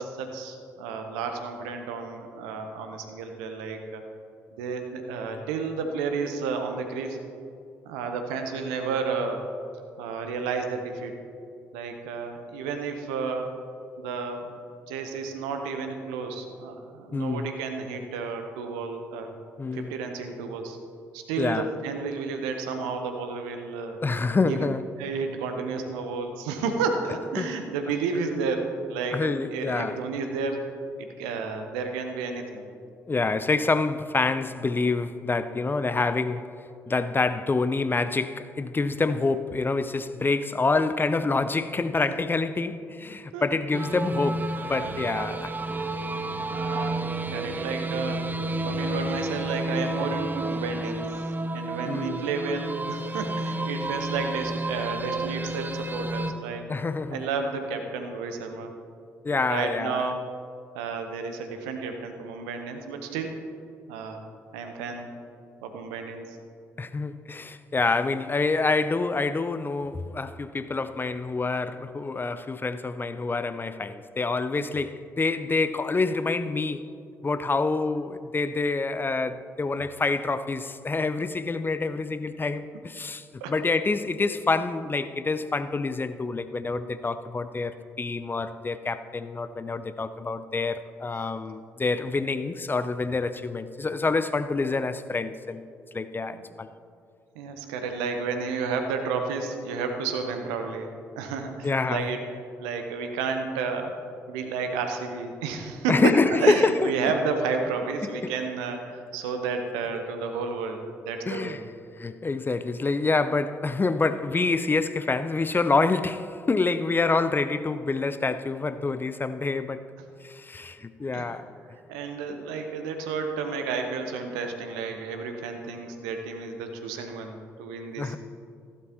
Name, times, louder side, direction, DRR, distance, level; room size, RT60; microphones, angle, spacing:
voice 1, 0.0-4.0 4.6-7.2 7.8-9.4 10.0-11.1 11.7-13.5 14.0-14.6 14.9-19.3 19.7-20.8 21.1-24.0 24.4-24.7 25.0-30.6 31.0-32.6 43.3-43.4 46.3-47.0 47.3-48.3 48.6-51.1 51.5-56.6 57.1-58.7 59.5-60.2 60.7-63.4 63.9-64.2 64.5-65.1 65.6-66.4 83.4-83.5 96.3-96.4 97.3-100.9 101.1-102.2 102.6-103.9 104.3-110.8 111.0-111.6 121.1-121.3 121.9-128.2, right 5 dB, 75° right, 5 dB, 1.0 m, -31 dB
voice 2, 17.1-17.5 19.6-19.9 21.4-21.7 24.0-24.8 27.4-27.5 29.1-30.0 33.1-36.5 36.9-45.5 51.9-52.2 56.7-57.2 59.2-60.1 66.8-76.9 77.2-95.6 95.9-96.7 101.6-102.1 105.9-106.9 108.0-108.3 111.3-111.6 112.0-119.8 120.2-121.5 128.0-128.2, left 3 dB, 25° left, 12 dB, 0.6 m, -27 dB
Last Resort Horror Ambiance, 43.7-56.3, right 2 dB, 20° right, 0.8 m, -31 dB
15.5 x 11.5 x 3.0 m, 2.4 s
figure-of-eight pair, 40°, 8 cm